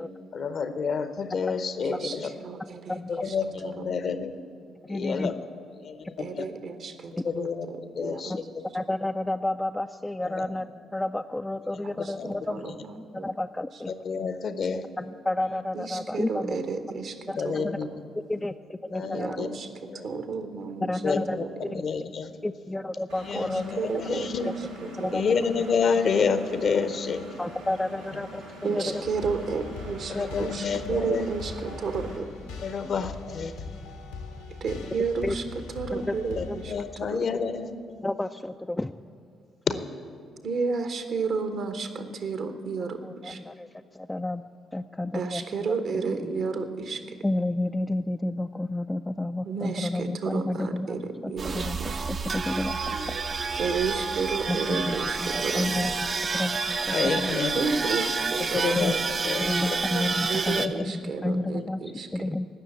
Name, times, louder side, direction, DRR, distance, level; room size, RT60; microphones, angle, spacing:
voice 1, 0.3-2.3 3.1-4.1 4.9-5.3 5.8-6.5 7.2-7.7 8.0-8.6 10.2-10.5 11.7-11.8 12.2-12.3 13.9-14.9 17.4-17.9 18.9-19.5 19.9-20.1 21.0-21.4 21.7-22.3 23.2-24.5 25.1-27.2 28.8-28.9 30.1-31.2 32.6-33.5 36.4-37.7 56.9-57.7 58.5-58.9 59.2-59.8 60.6-60.7, left 5 dB, 50° left, 11 dB, 0.8 m, -29 dB
voice 2, 1.8-3.4 3.6-3.7 6.2-8.4 12.0-13.3 13.7-13.8 15.7-17.2 17.4-17.7 19.0-21.0 21.3-21.8 23.3-25.2 28.6-32.3 34.6-36.7 37.1-37.3 40.4-43.4 45.1-47.2 49.4-52.0 53.6-55.7 57.0-59.0 60.3-62.4, right 4 dB, 55° right, 8 dB, 0.9 m, -32 dB
voice 3, 2.6-3.3 4.9-5.3 6.0-6.1 7.2-7.3 8.3-8.4 8.7-12.7 13.0-13.9 15.0-16.6 17.3-17.4 17.6-17.8 18.2-19.4 20.8-21.4 21.7-21.8 22.4-23.7 25.0-25.2 27.4-28.8 30.1-30.3 32.8-33.0 35.2-35.3 36.0-36.2 36.5-36.6 38.0-38.9 43.0-43.7 43.9-44.5 44.7-45.7 47.2-53.2 54.5-55.0 55.3-56.1 56.3-57.3 58.8-58.9 59.2-61.8 62.1-62.5, left 1 dB, 15° left, 7 dB, 0.3 m, -31 dB
Engine, 23.1-32.2, right 1 dB, 80° right, 1.7 m, -44 dB
sound 1, 29.0-36.8, left 4 dB, 75° left, 1.0 m, -41 dB
sound 2, 51.4-60.7, right 4 dB, 40° right, 0.5 m, -29 dB
16.0 x 6.4 x 8.4 m, 2.3 s
figure-of-eight pair, 40°, 0 cm